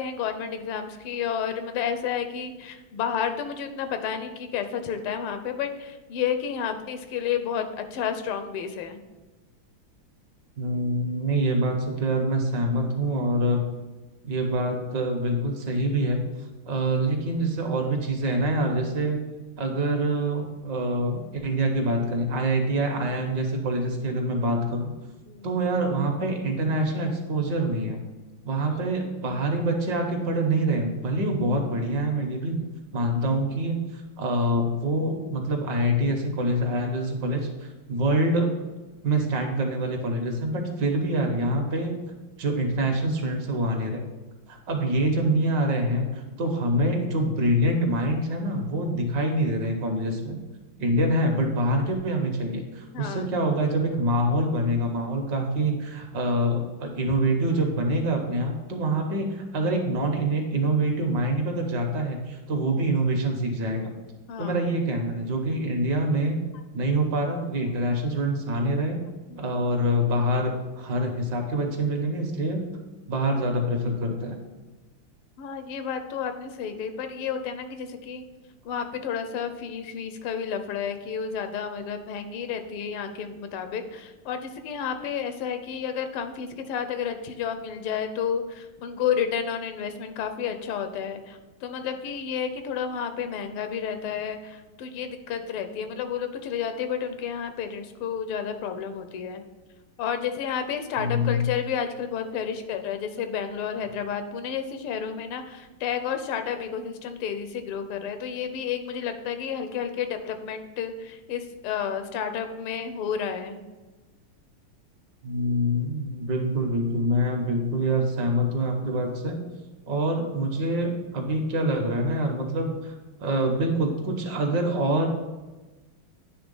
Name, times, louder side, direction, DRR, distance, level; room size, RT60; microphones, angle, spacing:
voice 1, 0.0-9.0 25.3-25.5 28.7-28.8 52.9-53.3 64.3-64.6 69.3-69.6 75.4-78.2 78.7-99.4 100.0-113.6, left 7 dB, 85° left, 8 dB, 1.6 m, -31 dB
voice 2, 10.6-13.6 14.2-16.2 16.7-19.2 19.6-24.9 25.4-28.0 28.4-32.7 32.9-38.5 39.0-42.0 42.4-44.1 44.5-50.4 50.8-63.9 64.4-66.4 66.7-69.0 69.4-72.7 73.1-74.4 101.0-101.5 115.2-119.4 119.9-122.9 123.2-125.1, right 1 dB, 60° right, 3 dB, 1.4 m, -25 dB
9.4 x 3.3 x 5.3 m, 1.2 s
omnidirectional pair, 2.3 m